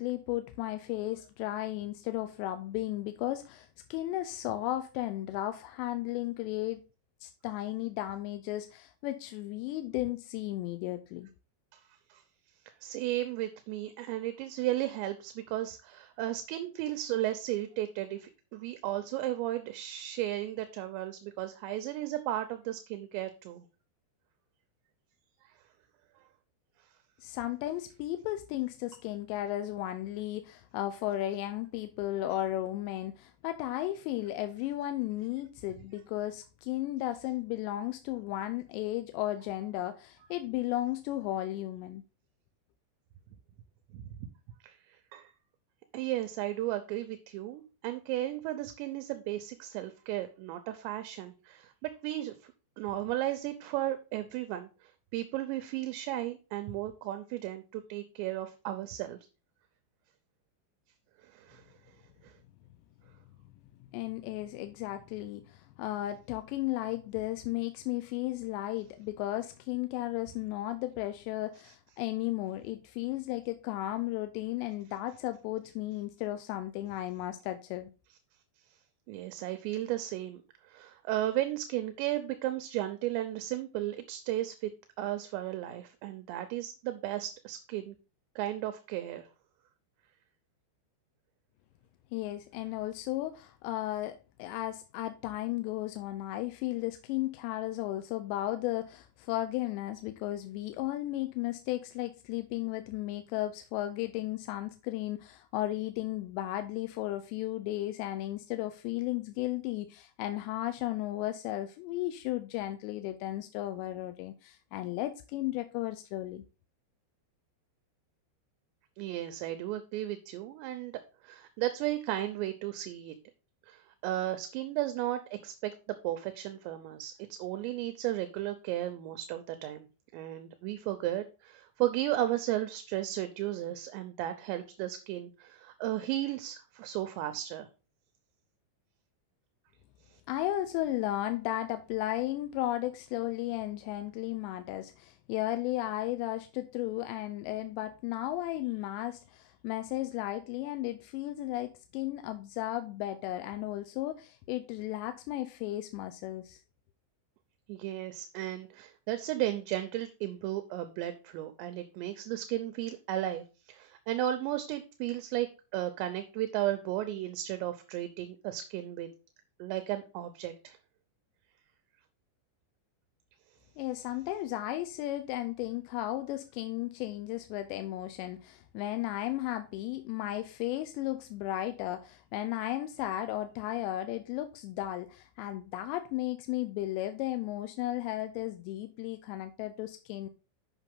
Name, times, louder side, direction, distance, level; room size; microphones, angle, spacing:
voice 1, 0.0-6.8 7.2-11.3 27.2-42.0 63.9-77.9 92.1-116.4 140.3-156.6 173.8-190.3, left 15 dB, 80° left, 2.7 m, -34 dB
voice 2, 12.8-23.6 43.9-44.1 44.6-44.8 45.1-45.3 45.9-54.7 55.1-59.2 61.3-61.6 62.2-62.3 79.1-80.4 80.7-84.7 85.0-87.9 88.4-89.3 119.0-120.9 121.2-123.2 123.7-125.7 126.0-129.9 130.1-137.7 157.7-169.1 169.6-170.8, right 14 dB, 80° right, 2.8 m, -34 dB
8.2 x 5.7 x 3.6 m
omnidirectional pair, 5.3 m